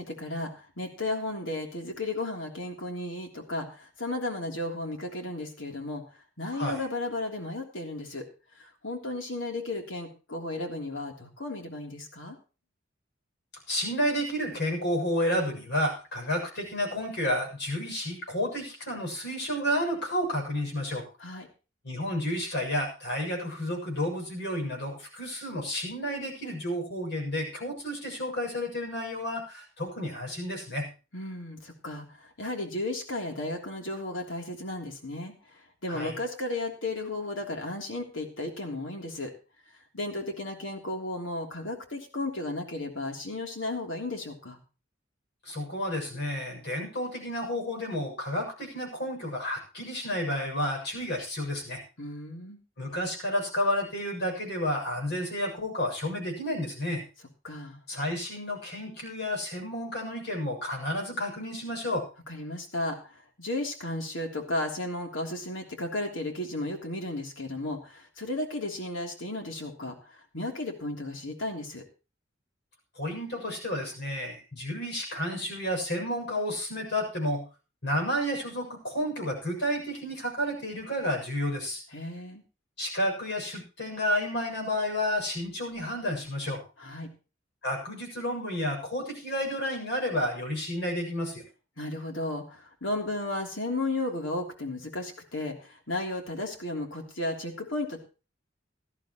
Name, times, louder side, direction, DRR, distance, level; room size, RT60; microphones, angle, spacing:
voice 1, 0.0-6.0 6.4-8.2 8.6-12.4 21.2-21.5 31.1-35.3 35.8-39.3 39.9-44.6 52.0-52.6 57.4-57.8 62.3-63.0 63.4-70.0 70.3-71.8 81.9-82.4 86.8-87.1 91.8-98.0, left 2 dB, 80° left, 2 dB, 3.3 m, -34 dB
voice 2, 13.7-21.0 21.8-30.9 35.9-36.2 45.5-51.8 52.8-57.0 57.9-62.0 73.0-77.4 77.8-81.8 82.8-86.6 87.6-91.4, equal, 60° left, 1 dB, 7.1 m, -31 dB
18.0 x 13.5 x 3.1 m, 0.34 s
head